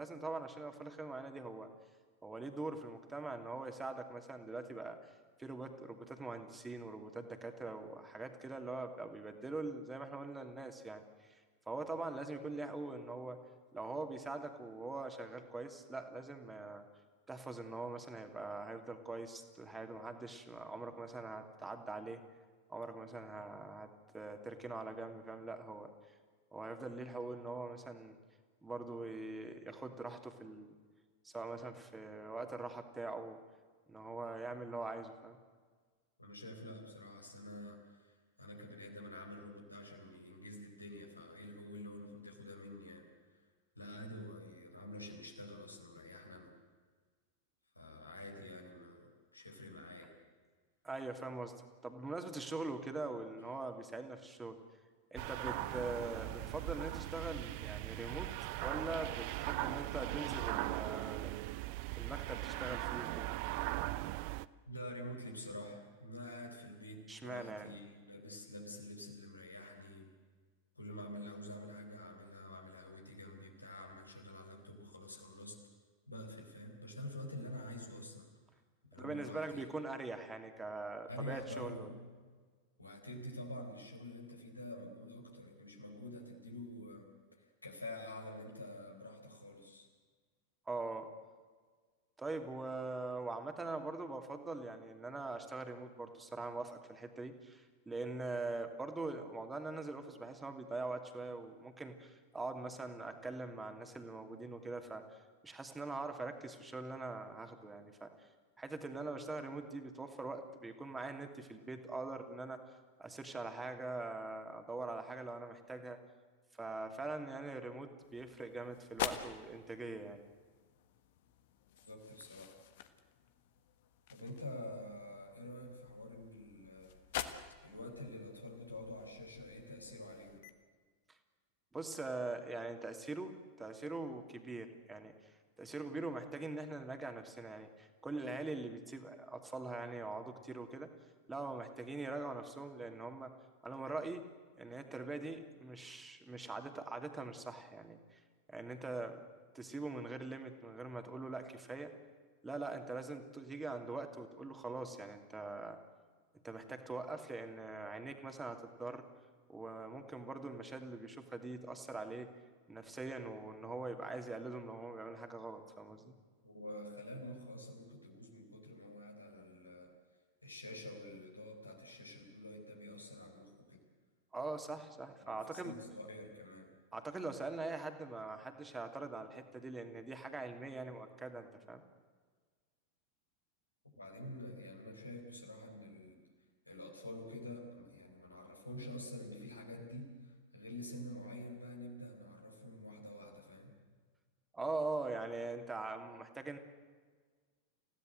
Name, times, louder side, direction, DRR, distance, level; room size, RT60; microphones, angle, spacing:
voice 1, 0.0-1.7 2.2-5.1 5.4-13.4 13.7-16.8 17.3-22.2 22.7-23.9 24.1-25.9 26.5-28.2 28.6-30.8 31.2-33.4 33.9-35.4 50.8-51.5 51.8-54.6 55.1-58.3 58.6-61.3 61.9-63.3 67.1-67.7 79.0-81.9 90.7-91.1 92.2-108.3 108.6-112.6 113.0-116.0 116.5-120.2 131.7-135.3 135.6-140.9 141.3-143.3 143.6-144.2 144.6-148.2 148.5-149.2 149.5-151.9 152.4-155.8 156.4-159.0 159.5-162.3 162.7-166.1 174.3-175.8 176.9-181.8 194.5-196.6, right 3 dB, 10° right, 6 dB, 2.8 m, -43 dB
voice 2, 36.2-43.0 43.3-43.4 43.8-46.5 47.7-50.1 64.7-70.1 70.8-75.6 76.1-78.3 78.9-79.7 81.1-81.9 82.8-89.9 121.9-122.5 124.1-127.0 127.6-130.5 166.4-169.9 170.4-173.8 175.2-176.8 184.0-186.2 186.7-193.7, left 1 dB, 80° left, 3 dB, 4.1 m, -48 dB
sound 1, 55.2-64.5, right 19 dB, 45° right, 0.6 m, -39 dB
newspapers large soft, 118.0-130.5, left 10 dB, 55° left, 1.6 m, -48 dB
29.0 x 16.5 x 7.9 m, 1.5 s
figure-of-eight pair, 90°, 0 cm